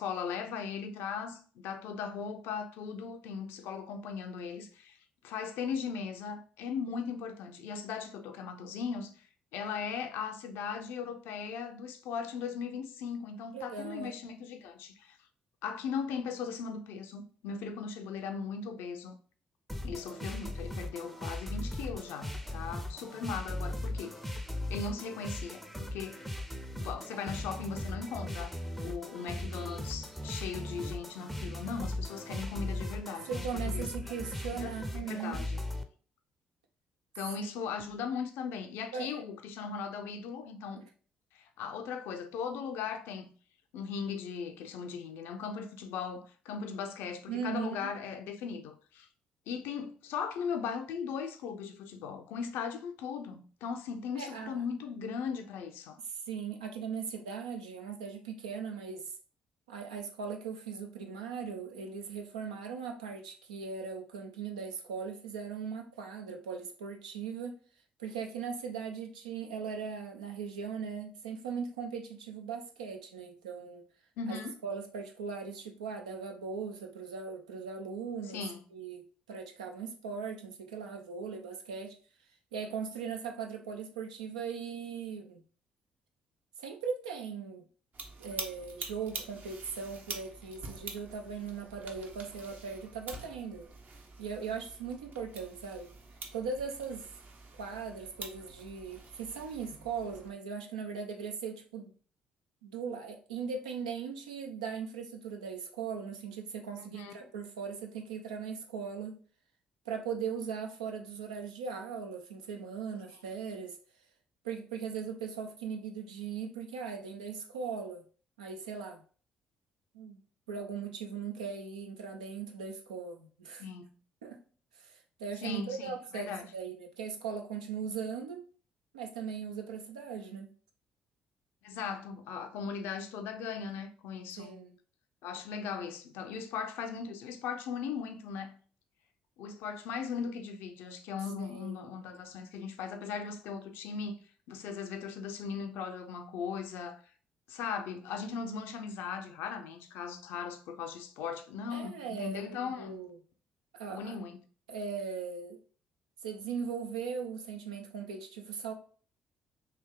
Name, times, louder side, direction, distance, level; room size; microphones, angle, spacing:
voice 1, 0.0-5.0 5.2-9.1 9.5-15.2 15.6-19.1 19.8-24.2 24.7-26.3 26.8-28.6 28.8-33.9 34.6-35.6 37.1-40.8 41.3-43.3 43.7-49.1 49.5-56.0 74.2-74.6 78.3-78.6 106.8-107.3 123.6-123.9 125.4-126.5 131.6-134.5 135.2-138.6 139.4-144.2 144.5-147.0 147.5-153.0 153.9-154.4, left 6 dB, 70° left, 0.4 m, -38 dB
voice 2, 13.5-14.1 33.3-35.4 37.4-37.5 38.9-39.2 47.3-48.0 54.2-54.6 56.0-59.1 59.7-67.6 68.0-73.8 74.3-78.4 78.7-81.9 82.5-85.4 86.6-87.6 88.2-93.7 94.2-95.9 96.3-97.1 97.6-101.9 102.6-109.2 109.9-113.8 114.4-118.0 118.4-119.0 119.9-120.2 120.5-123.6 124.2-124.4 124.8-128.4 128.9-130.5 134.4-134.8 141.4-142.0 151.7-153.2 153.7-154.2 154.7-155.6 156.2-158.7, right 6 dB, 85° right, 0.5 m, -39 dB
sound 1, 19.7-35.8, left 1 dB, ahead, 0.5 m, -38 dB
sound 2, 87.9-100.3, right 3 dB, 50° right, 0.7 m, -46 dB
3.3 x 2.7 x 3.6 m
hypercardioid pair, 45°, 4 cm